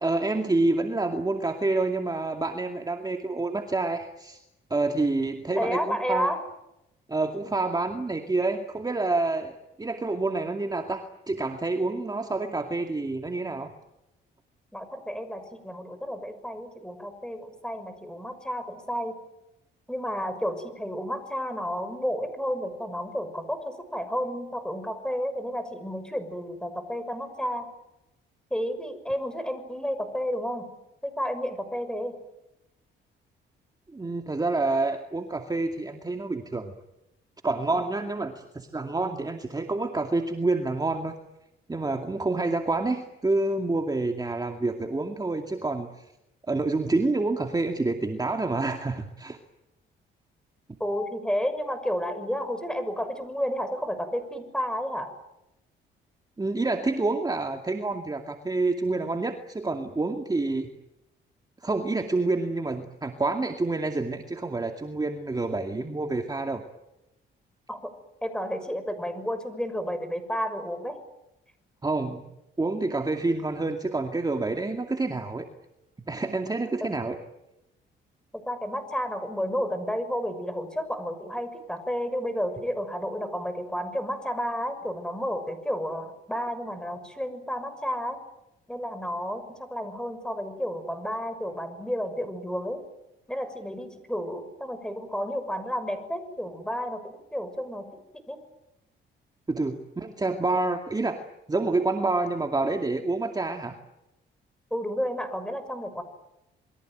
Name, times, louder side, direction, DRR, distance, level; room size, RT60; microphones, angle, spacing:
voice 1, 0.0-4.4 4.7-6.3 7.1-9.5 9.8-13.7 33.9-36.7 37.4-41.2 41.7-46.1 46.5-49.4 56.4-60.7 61.6-66.6 71.8-72.3 72.6-75.5 76.1-77.2 99.5-101.2 101.5-103.8, right 3 dB, 20° right, 5 dB, 2.4 m, -28 dB
voice 2, 5.5-6.4 14.7-19.2 19.9-27.7 28.5-30.7 31.0-32.2 50.8-55.1 67.7-67.9 68.2-71.0 76.8-76.9 78.3-88.2 88.7-92.8 93.3-97.9 98.3-98.4 104.7-106.0, equal, 5° left, 10 dB, 6.4 m, -31 dB
28.0 x 22.5 x 9.3 m, 0.90 s
cardioid pair, 90°, 20 cm